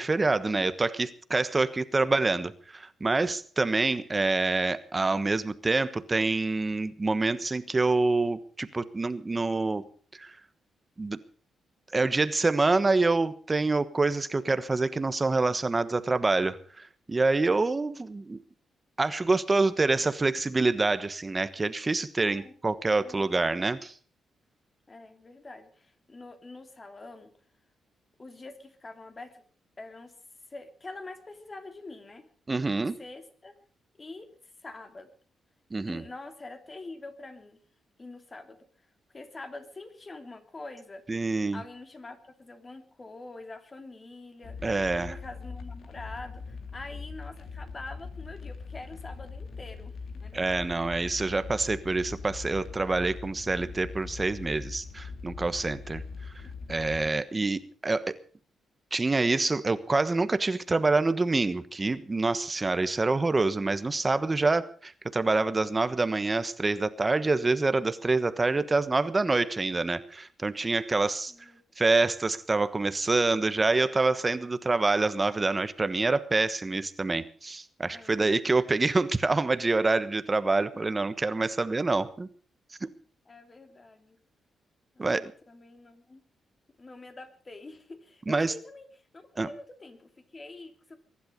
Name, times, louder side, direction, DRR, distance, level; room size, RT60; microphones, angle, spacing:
voice 1, 0.0-9.8 10.2-10.3 11.0-11.2 11.9-18.4 19.0-23.9 32.5-33.0 35.7-36.0 41.1-41.6 44.6-45.1 50.3-56.0 56.7-58.2 58.9-71.5 71.8-82.3 85.0-85.3 88.3-88.5 89.4-89.5, right 3 dB, 25° right, 13 dB, 1.2 m, -26 dB
voice 2, 22.2-22.5 23.0-23.7 24.9-27.3 28.2-29.4 29.8-30.1 30.5-32.3 33.0-33.5 34.0-34.3 34.6-35.1 35.9-37.6 38.0-41.0 41.5-51.0 71.3-71.6 77.9-78.2 80.6-80.8 83.3-84.2 84.9-86.2 86.8-91.0, left 2 dB, 25° left, 7 dB, 2.9 m, -45 dB
sound 1, 44.4-57.1, left 4 dB, 65° left, 2.7 m, -41 dB
22.5 x 11.5 x 5.2 m, 0.43 s
cardioid pair, 105°, 0 cm